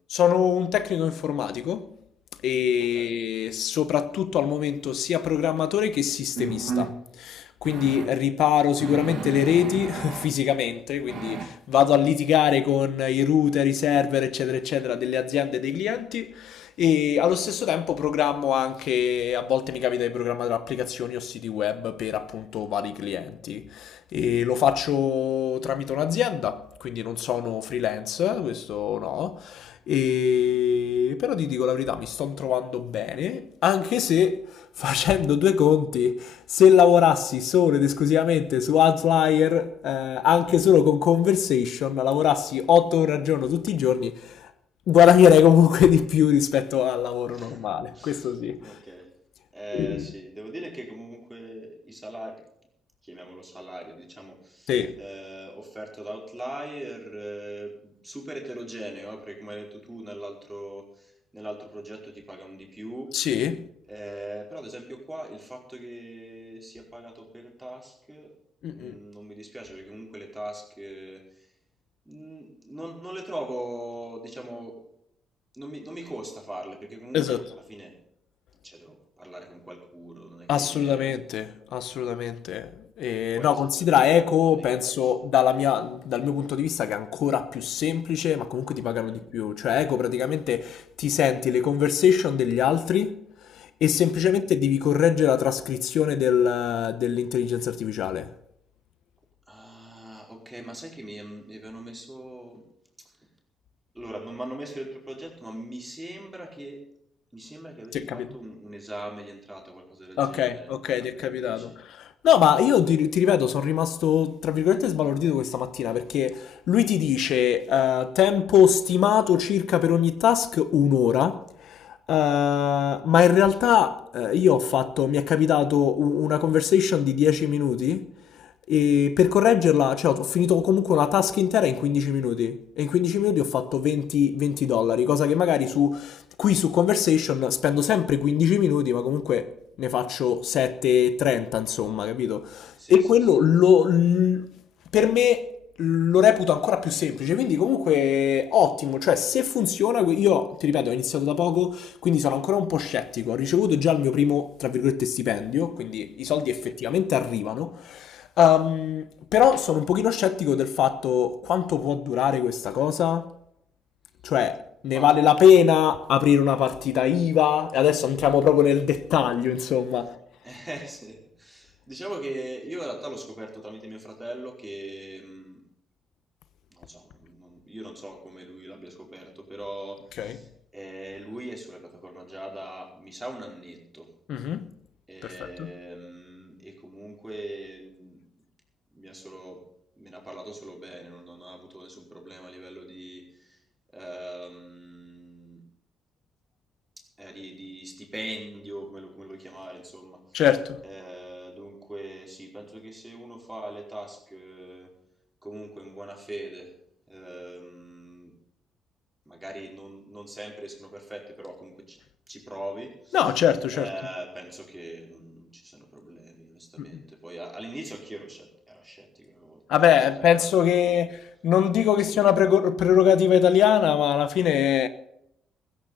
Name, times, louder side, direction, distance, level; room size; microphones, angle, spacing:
voice 1, 0.1-1.9 2.4-6.9 7.2-44.5 44.9-48.8 49.7-50.1 54.7-55.0 63.1-63.6 68.6-69.0 77.1-77.4 80.5-93.2 93.6-98.3 107.9-108.3 110.2-128.1 128.4-139.5 139.8-144.5 144.9-145.5 145.8-159.0 159.3-163.3 164.2-170.2 180.2-180.4 184.3-184.7 185.6-185.7 200.3-200.8 213.1-213.9 216.8-216.9 219.7-224.9, left 9 dB, 80° left, 1.0 m, -22 dB
voice 2, 2.8-3.1 47.3-47.7 47.9-49.1 49.5-52.4 53.0-54.7 55.0-63.1 63.9-68.3 68.7-71.5 72.0-74.8 75.5-77.9 78.6-81.1 83.3-85.1 89.0-89.2 94.2-94.5 99.5-102.6 103.0-103.1 103.9-106.8 107.3-111.8 142.7-143.1 156.6-156.7 164.9-165.4 170.4-175.6 176.7-184.1 185.1-188.2 188.9-189.6 190.0-193.6 193.9-195.6 197.0-200.4 200.8-204.9 205.4-206.7 207.1-208.3 209.2-212.0 212.3-213.2 213.7-219.6 220.1-221.0 222.1-222.4, right 1 dB, 10° right, 5.0 m, -41 dB
sound 1, 5.6-5.7 6.4-6.9 7.6-8.1 8.8-10.3 11.1-11.5, right 7 dB, 65° right, 1.7 m, -32 dB
15.5 x 15.0 x 4.1 m
cardioid pair, 90°, 0 cm